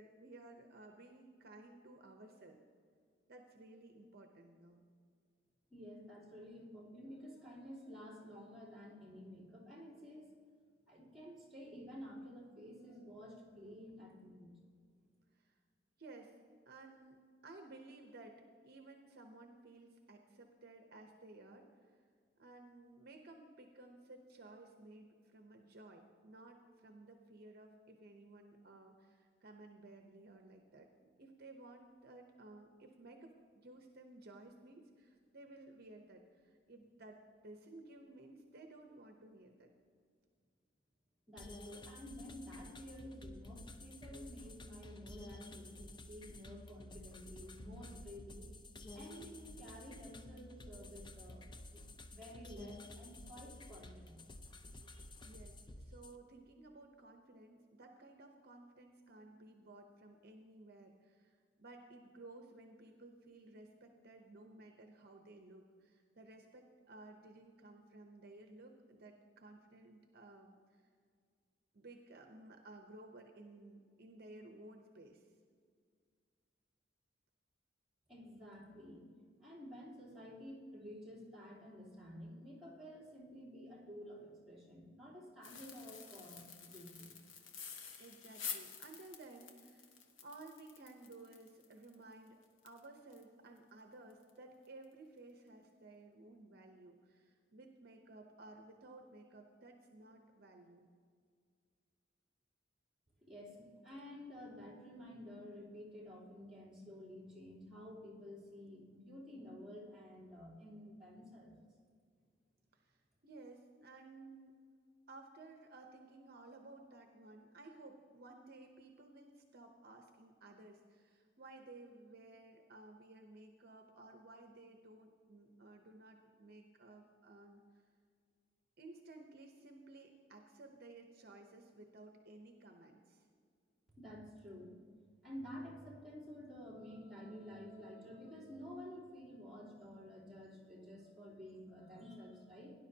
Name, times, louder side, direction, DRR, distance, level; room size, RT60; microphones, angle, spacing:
voice 1, 0.0-2.6 3.3-4.8 15.3-15.6 16.0-16.3 16.7-22.0 22.4-39.7 55.2-70.8 71.7-75.3 88.0-89.9 90.2-100.9 112.7-114.6 115.1-127.6 128.8-133.3, right 2 dB, 55° right, 4 dB, 0.8 m, -56 dB
voice 2, 5.7-10.2 10.9-14.5 41.3-48.5 48.9-51.4 51.7-54.2 54.8-55.0 78.1-79.0 79.4-87.1 103.2-111.6 133.9-134.8 135.2-142.7, equal, ahead, -9 dB, 3.3 m, -52 dB
sound 1, 41.4-56.2, left 1 dB, 25° left, 0.5 m, -52 dB
sound 2, 85.4-93.2 93.6-93.7 94.1-94.3 94.7-94.8, left 6 dB, 80° left, 1.0 m, -49 dB
18.0 x 10.5 x 2.8 m, 2.1 s
head